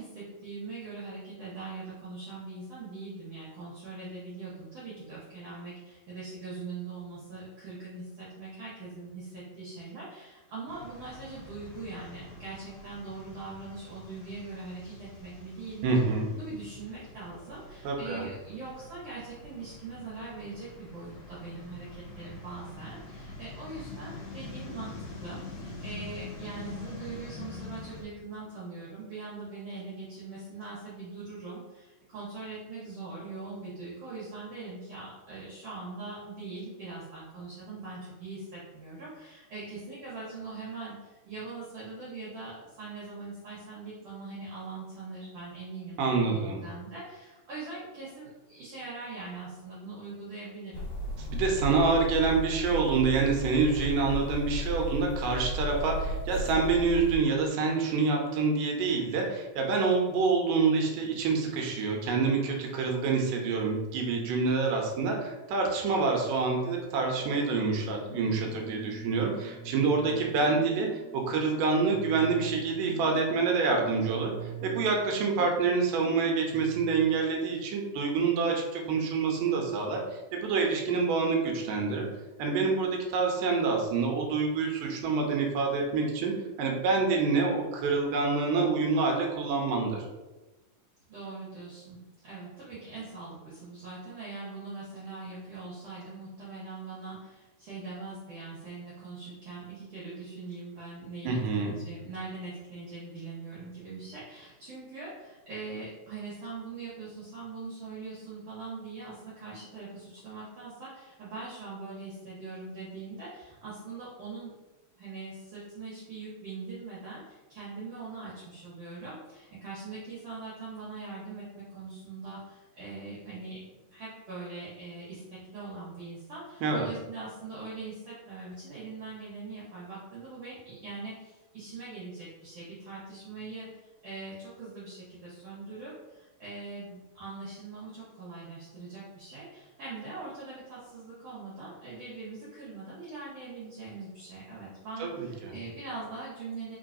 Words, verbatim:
hissettiğime göre hareket eden ya da konuşan bir insan değildim. Yani kontrol edebiliyordum. Tabii ki de öfkelenmek ya da, işte, gözümün önünde olması, kırgın hissetmek herkesin hissettiği şeyler ama bunlar sadece duygu yani. Gerçekten doğru davranış o duyguya göre hareket etmek mi değil Hı mi? hı. Bunu bir düşünmek lazım. Tabii. Eee, yoksa gerçekten ilişkime zarar verecek bir boyutta benim hareketlerim bazen. Eee, o yüzden dediğin mantıklı. Eee, yani, bu duyguyu sonuçta ben çok yakından tanıyorum. Bir anda beni ele geçirmesindense bir dururum. Kontrol etmek zor, yoğun bir duygu. O yüzden derim ki ya, eee, şu anda değil, birazdan konuşalım, ben çok iyi hissetmiyorum. Eee, kesinlikle zaten o hemen ya bana sarılır ya da sen ne zaman istersen deyip bana, hani, alan tanır. Ben eminim bu Anladım. iyiliğinden de. O yüzden kesin işe yarar yani aslında. Bunu uygulayabilirim. Bir de sana ağır gelen bir şey olduğunda, yani seni üzeceğini anladığın bir şey olduğunda karşı tarafa "Ya, sen beni üzdün." ya da "Sen şunu yaptın." diye değil de "Ya, ben o bu olduğunda, işte, içim sıkışıyor, kendimi kötü, kırılgan hissediyorum." gibi cümleler aslında tartışma varsa o an gidip tartışmayı da yumuşat yumuşatır diye düşünüyorum. Şimdi oradaki ben dili o kırılganlığı güvenli bir şekilde ifade etmene de yardımcı olur ve bu yaklaşım partnerinin savunmaya geçmesini de engellediği için duygunun daha açıkça konuşulmasını da sağlar. E, bu da ilişkinin bağını güçlendirir. Yani, benim buradaki tavsiyem de aslında o duyguyu suçlamadan ifade etmek için, hani, ben dilini o kırılganlığına uyumlu hâlde kullanmandır. Doğru diyorsun. Evet, tabii ki en sağlıklısı bu zaten. Eğer bunu mesela yapıyor olsaydım muhtemelen bana şey demezdi, yani, seninle konuşurken iki kere düşüneyim, ben Hı neyi hı. etkileneceğim, nereden etkileneceğimi bilemiyorum gibi bir şey. Çünkü, eee, hani, sen bunu yapıyorsun, sen bunu söylüyorsun falan diye aslında karşı tarafı suçlamaktansa, "Ya, ben şu an böyle hissediyorum." dediğimde aslında onun, hani, sırtına hiçbir yük bindirmeden kendimi ona açmış oluyorum. E, karşımdaki insan zaten bana yardım etme konusunda, eee, hani, hep böyle, eee, istekli olan bir insan. Evet. Dolayısıyla aslında öyle hissetmemem için elinden geleni yapar. Baktığında bu benim, i yani, işime gelecek bir şey. Bir tartışmayı, eee, çok hızlı bir şekilde söndürüp, eee, anlaşılmamı çok kolaylaştıracak bir şey. Hem de ortada bir tatsızlık olmadan, eee, birbirimizi kırmadan ilerleyebileceğimiz bir şey. Evet, ben, Tabii ki. eee, biraz daha cümleleri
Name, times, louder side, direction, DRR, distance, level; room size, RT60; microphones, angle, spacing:
voice 1, 0.0-50.9 91.1-101.4 101.7-114.5 115.0-146.8, right 3 dB, 60° right, -7 dB, 1.8 m, -42 dB
sound 1, 10.7-28.0, left 2 dB, 90° left, 1.4 m, -45 dB
voice 2, 15.8-16.3 17.8-18.2 46.0-46.6 51.3-74.3 74.6-82.1 82.4-86.3 86.6-90.0 101.2-101.8 126.6-126.9 145.0-145.5, right 4 dB, 80° right, 1 dB, 2.3 m, -27 dB
sound 2, 50.7-57.2, equal, 70° left, 1.9 m, -34 dB
sound 3, 67.8-77.0, right 2 dB, 45° left, 1.9 m, -43 dB
4.6 x 3.7 x 2.6 m, 1.1 s
omnidirectional pair, 3.9 m